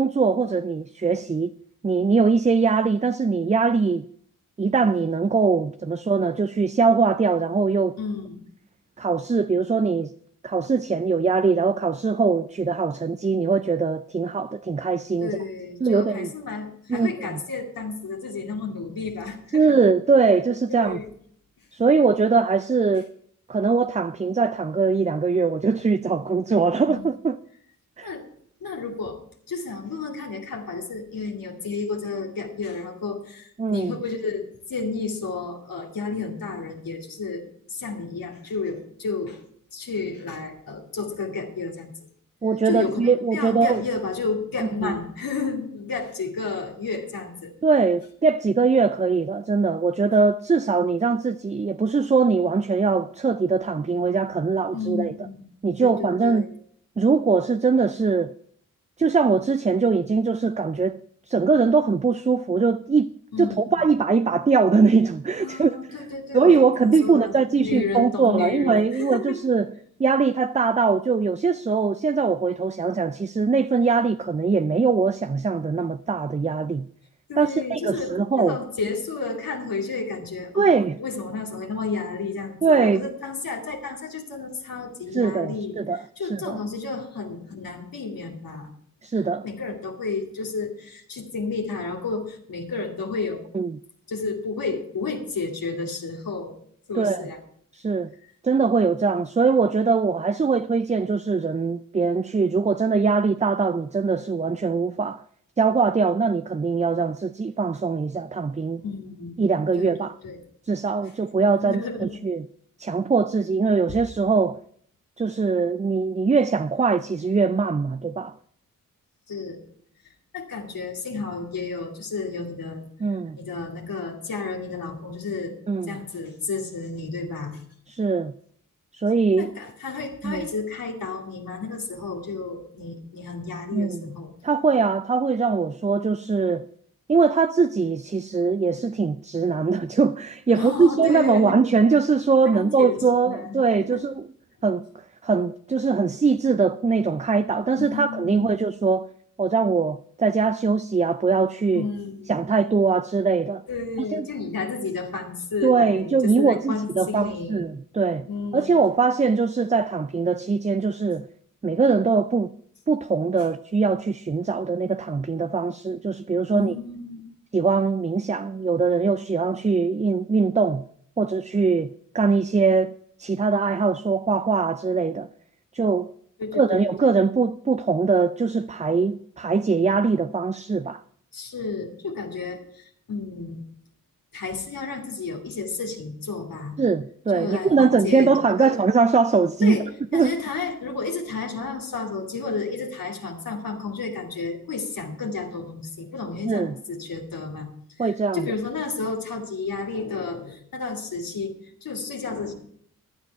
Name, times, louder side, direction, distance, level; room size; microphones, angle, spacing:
voice 1, 0.0-1.5 1.8-4.1 4.6-8.0 9.0-10.1 10.4-15.3 15.8-16.3 16.9-17.4 19.5-21.0 21.7-23.1 23.5-27.4 28.0-28.1 33.6-33.9 42.4-43.8 44.8-45.0 47.6-55.1 55.6-56.5 57.0-58.3 59.0-61.0 61.3-66.0 66.3-69.7 70.0-76.9 77.4-78.6 80.6-81.0 82.6-83.0 85.1-86.0 86.3-86.6 89.0-89.4 93.5-93.7 97.0-97.3 97.7-98.1 98.4-105.2 105.6-108.8 109.4-110.2 110.7-112.5 112.8-114.6 115.2-118.3 123.0-123.4 125.7-126.0 127.9-128.3 128.9-129.5 130.2-130.5 133.7-134.1 134.4-136.7 137.1-144.3 144.6-144.9 145.2-149.1 149.4-151.8 152.3-153.6 154.1-154.3 155.6-158.3 158.5-161.3 161.6-162.5 162.9-166.7 167.5-170.9 171.2-172.9 173.2-175.3 175.7-176.1 176.6-181.0 186.8-189.8 190.1-190.3 196.5-196.7 198.0-198.5, right 4 dB, 20° right, 0.4 m, -21 dB
voice 2, 8.0-8.3 15.2-19.8 20.7-21.1 26.9-27.1 28.0-28.2 28.6-29.2 29.5-39.4 39.7-41.9 42.7-47.5 54.7-55.4 55.8-56.5 63.3-63.8 65.4-69.4 77.3-80.7 81.0-85.8 86.2-88.7 89.4-93.4 94.1-96.6 96.9-97.4 108.8-110.4 111.6-112.1 119.3-119.6 120.0-122.9 123.4-125.5 125.9-127.6 129.4-134.3 140.6-141.6 142.5-143.0 143.2-144.1 147.8-148.5 151.7-152.4 153.7-157.6 158.3-158.8 166.5-167.2 176.4-177.1 181.3-183.6 184.3-186.8 187.3-188.8 189.6-201.5 201.8-202.5, left 4 dB, 75° left, 2.4 m, -31 dB
15.0 x 10.5 x 4.6 m
cardioid pair, 50°, 35 cm